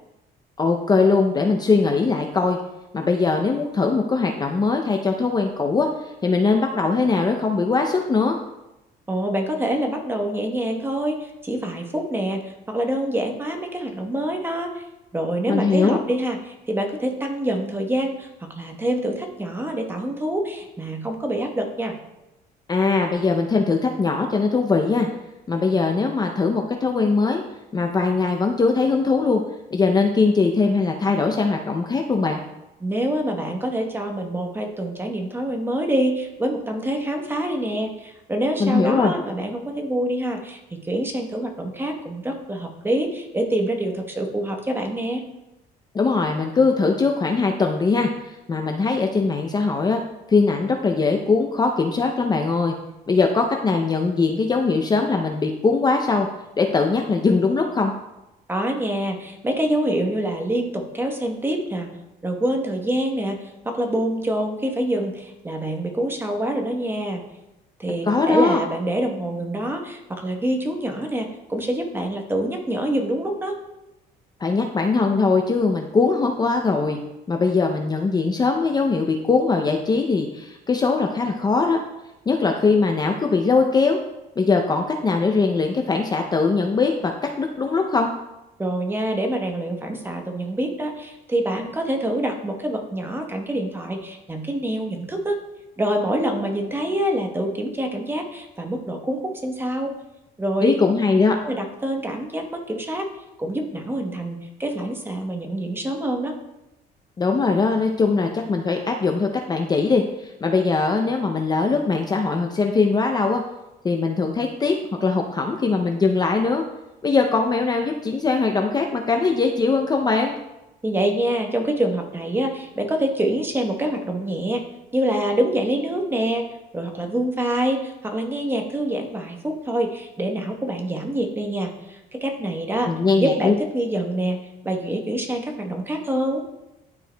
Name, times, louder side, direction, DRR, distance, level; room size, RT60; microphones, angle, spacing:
voice 1, 0.6-2.6 2.9-8.4 15.5-16.0 22.7-25.1 25.5-27.4 27.7-29.4 29.7-32.4 38.6-39.1 45.9-50.0 50.3-52.7 53.1-56.3 56.6-57.9 68.1-68.6 74.4-77.0 77.3-81.8 82.3-84.0 84.4-87.1 87.4-88.1 100.6-101.4 107.2-113.4 113.8-114.7 115.0-116.6 117.0-120.3 132.8-133.6, left 4 dB, 25° left, 3 dB, 0.5 m, -21 dB
voice 2, 9.1-14.9 15.1-22.0 32.8-45.2 58.5-61.9 62.2-67.2 67.8-73.6 88.6-95.4 95.8-100.0 100.4-100.7 101.4-103.1 103.4-106.4 120.8-124.6 124.9-126.4 126.7-132.9 133.2-136.4, right 1 dB, 15° right, 3 dB, 1.0 m, -26 dB
12.0 x 4.6 x 2.2 m, 0.95 s
cardioid pair, 110°, 17 cm